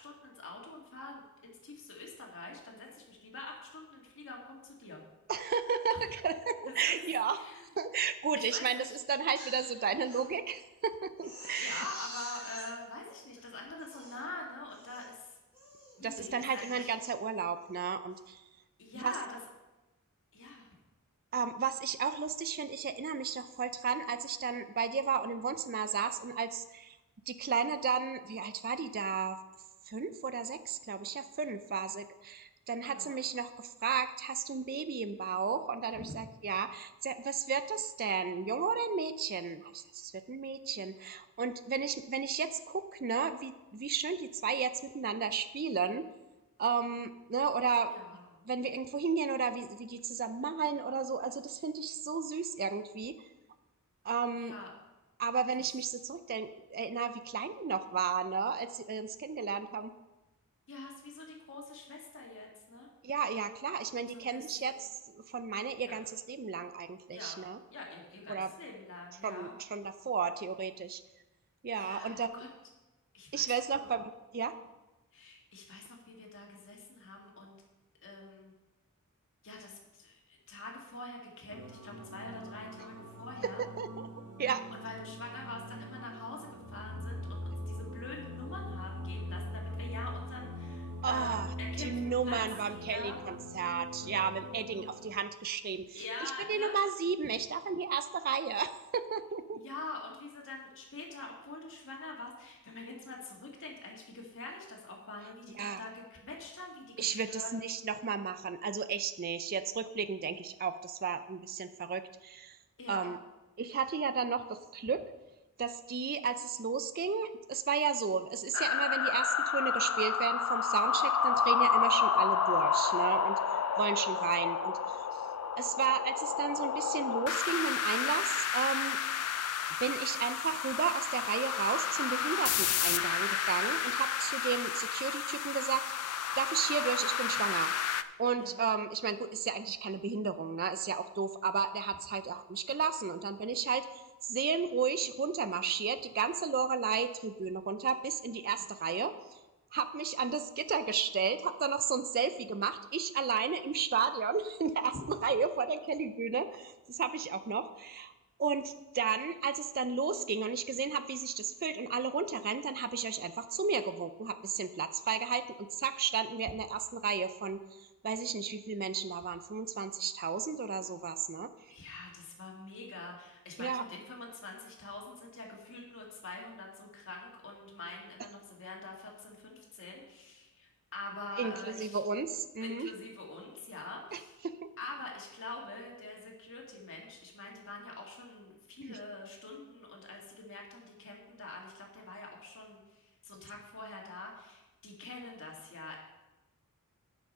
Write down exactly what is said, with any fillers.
Stunden ins Auto und fahre ins tiefste Österreich, dann setze ich mich lieber acht Stunden in den Flieger und komme zu dir. Ja, gut, ich meine, das ist dann halt wieder so deine Logik. Ja, aber äh, weiß ich nicht, das andere ist so nah, ne? Und da ist... Das ist dann halt immer ein ganzer Urlaub, ne? Und ja, was, das... Ja. Ähm, was ich auch lustig finde, ich erinnere mich noch voll dran, als ich dann bei dir war und im Wohnzimmer saß und als die Kleine dann, wie alt war die da? Fünf oder sechs, glaube ich, ja, fünf war sie. Dann hat sie mich noch gefragt, hast du ein Baby im Bauch? Und dann habe ich gesagt, ja. Sie hat, was wird das denn? Junge oder ein Mädchen? Ich gesagt, es wird ein Mädchen. Und wenn ich, wenn ich jetzt gucke, ne, wie, wie schön die zwei jetzt miteinander spielen, ähm, ne, oder wenn wir irgendwo hingehen oder wie, wie die zusammen malen oder so, also das finde ich so süß irgendwie. Ähm, ja. Aber wenn ich mich so zurückdenke, erinnere, wie klein die noch war, ne, als wir uns kennengelernt haben. Ja, ist wie so die große Schwester jetzt, ne? Ja, ja, klar. Ich meine, die kennen sich jetzt von meiner ihr ganzes Leben lang eigentlich, ja. ne? Ja, ihr, ihr ganzes Oder Leben lang, schon, ja. schon davor, theoretisch. Ja, und dann, oh ich, ich weiß noch, beim, ja? Ich weiß noch, wie wir da gesessen haben und, ähm, ja, das Tage vorher gecampt, ich glaube zwei oder drei Tage vorher. Ja. Und weil du schwanger warst, dann immer nach Hause gefahren sind und uns diese blöden Nummern haben geben lassen, damit wir ja unseren... Oh, äh, die Nummern beim Kelly-Konzert. Ja, mit dem Edding auf die Hand geschrieben. Ja, ich bin die ja. Nummer sieben, ich darf in die erste Reihe. Ja, und wie sie dann später, obwohl du schwanger warst, wenn man jetzt mal zurückdenkt, eigentlich wie gefährlich das auch war, wie die ja. da gequetscht haben. Wie die ich würde das nicht nochmal machen, also echt nicht. Jetzt rückblickend denke ich auch, das war ein bisschen verrückt. Ja. Ähm, ich hatte ja dann noch das Glück, dass die, als es losging, es war ja so, es ist ja immer, wenn die ersten Töne gespielt werden vom Soundcheck, dann drehen ja immer schon alle durch, ne, und wollen schon rein. Und es war, als es dann so ein bisschen losging mit dem Einlass, ähm, bin ich einfach rüber aus der Reihe raus zum Behinderteneingang gegangen und habe zu dem Security-Typen gesagt, darf ich hier durch, ich bin schwanger. Und ähm, ich meine, gut, ist ja eigentlich keine Behinderung, ne? Ist ja auch doof, aber der hat es halt auch nicht gelassen. Und dann bin ich halt seelenruhig runtermarschiert, die ganze Loreley-Tribüne runter, bis in die erste Reihe, hab mich an das Gitter gestellt, hab dann noch so ein Selfie gemacht, ich alleine im Stadion, in der ersten Reihe vor der Kelly-Bühne, das habe ich auch noch. Und dann, als es dann losging und ich gesehen habe, wie sich das füllt und alle runterrennen, dann habe ich euch einfach zu mir gewunken, habe ein bisschen Platz freigehalten und zack, standen wir in der ersten Reihe von, weiß ich nicht, wie viele Menschen da waren, fünfundzwanzigtausend oder sowas, ne? Ja, das war mega. Ich meine, ja. von den fünfundzwanzigtausend sind ja gefühlt nur zweihundert so krank und meinen immer noch, sie wären da vierzehn, fünfzehn. Aber, inklusive äh, ich, uns. Mhm. Inklusive uns, ja. Aber ich glaube, der Security-Mensch, ich meine, die waren ja auch schon viele Stunden und als sie gemerkt haben, die campen da an, ich glaube, der war ja auch schon so einen Tag vorher da, die kennen das ja.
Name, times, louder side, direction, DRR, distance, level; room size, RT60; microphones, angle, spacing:
voice 1, 0.0-5.0 5.9-6.0 6.6-7.0 7.3-7.7 8.4-9.0 11.5-15.4 16.0-16.9 18.8-19.4 20.3-20.7 32.8-33.2 35.9-36.0 47.9-48.5 54.4-54.7 60.7-62.9 64.1-64.9 65.8-66.0 67.1-67.4 67.7-69.5 71.7-72.5 73.1-73.5 73.7-73.9 75.1-77.6 78.0-78.5 79.4-83.6 84.7-92.4 92.7-93.2 95.9-96.8 99.5-107.5 112.8-113.1 138.4-138.6 171.7-182.0 182.6-184.4 184.8-196.0, left 3 dB, 60° left, 0 dB, 2.0 m, -45 dB
voice 2, 5.3-7.4 7.8-11.8 16.0-18.4 19.0-19.2 21.3-26.9 27.3-29.4 29.9-46.1 46.6-47.9 48.5-53.2 54.0-54.5 55.2-59.9 63.0-67.6 68.3-68.5 69.2-71.0 71.6-72.4 73.3-74.6 83.8-84.1 84.4-84.7 91.0-91.5 91.8-96.0 96.5-99.6 105.6-105.8 107.0-112.6 112.9-113.2 113.6-115.0 115.6-123.4 123.8-124.8 125.6-129.0 129.8-136.1 136.4-137.7 138.2-143.9 144.3-149.1 149.7-154.9 155.2-158.1 158.4-167.6 168.0-171.5 173.6-173.8 181.4-182.9 184.1-184.7, right 6 dB, 45° right, 13 dB, 0.5 m, -33 dB
Crying sobbing, 9.2-10.2 10.7-10.8 11.2-12.7 13.4-13.5 13.8-14.2 14.7-15.1 15.5-16.0 16.3-17.1 17.6-17.9, equal, 10° right, 3.0 m, -47 dB
sound 1, 81.5-95.1, left 1 dB, 85° right, 1.9 m, -43 dB
sound 2, 118.5-138.0, left 8 dB, 90° left, 0.5 m, -31 dB
11.0 x 6.0 x 5.4 m, 1.1 s
head